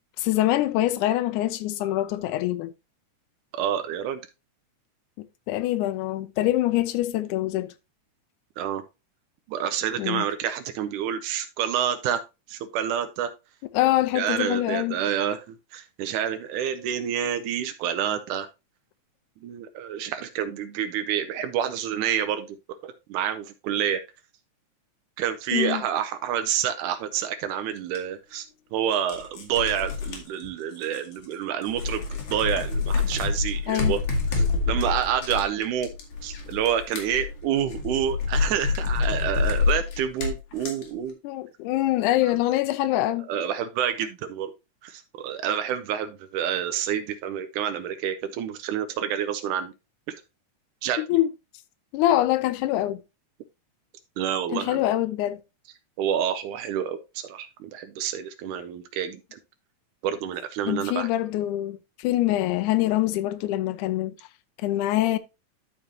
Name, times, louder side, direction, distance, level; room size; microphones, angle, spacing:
voice 1, 0.2-2.7 5.2-7.7 10.0-10.3 13.7-15.0 25.5-25.8 33.7-34.0 41.2-43.3 51.0-51.3 51.9-53.0 54.5-55.4 60.7-64.1 64.6-65.2, left 14 dB, 85° left, 2.1 m, -24 dB
voice 2, 3.5-4.2 8.6-8.8 9.5-12.2 12.5-13.3 14.1-18.5 19.4-22.6 22.8-24.0 25.2-28.5 28.7-32.0 32.3-34.0 34.3-35.9 36.2-41.1 43.3-44.5 44.8-49.7 50.1-50.2 50.8-51.2 54.2-54.8 56.0-59.4 60.0-61.1, right 9 dB, 90° right, 2.2 m, -28 dB
sound 1, 28.0-28.1 28.9-31.4 31.6-40.9, left 4 dB, 70° left, 3.1 m, -27 dB
12.0 x 5.3 x 2.8 m
omnidirectional pair, 3.5 m